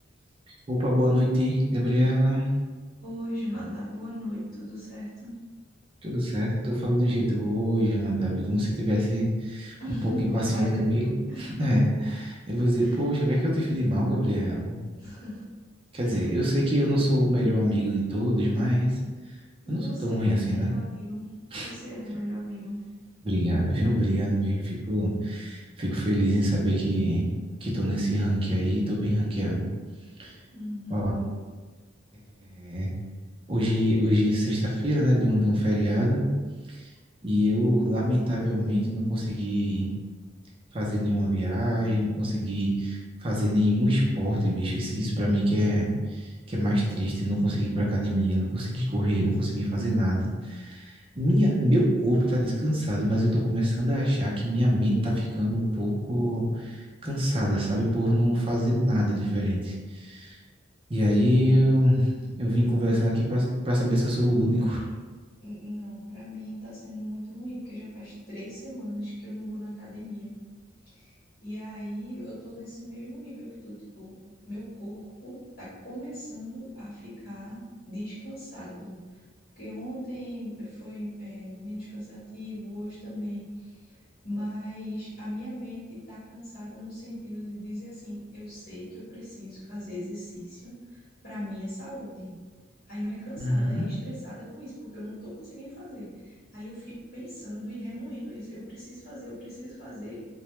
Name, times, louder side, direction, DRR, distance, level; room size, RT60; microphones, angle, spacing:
voice 1, 0.7-2.5 6.0-9.7 10.0-11.1 11.4-11.9 12.2-14.8 15.9-19.0 19.7-20.7 21.5-21.7 23.2-27.3 27.6-29.7 30.2-30.3 30.9-31.1 32.4-32.9 33.5-36.2 36.7-36.9 37.2-39.9 40.7-60.4 60.9-62.1 62.4-64.8 93.4-93.9, equal, 30° right, -4 dB, 0.5 m, -25 dB
voice 2, 3.0-5.3 9.8-11.7 12.8-13.1 15.0-15.4 16.0-16.4 19.6-21.3 21.6-22.8 30.5-31.1 62.9-63.1 65.4-70.3 70.8-71.2 71.4-74.2 74.4-79.2 79.6-84.0 84.2-92.4 92.9-100.1, equal, 60° left, -10 dB, 1.0 m, -38 dB
2.2 x 2.0 x 2.9 m, 1.4 s
head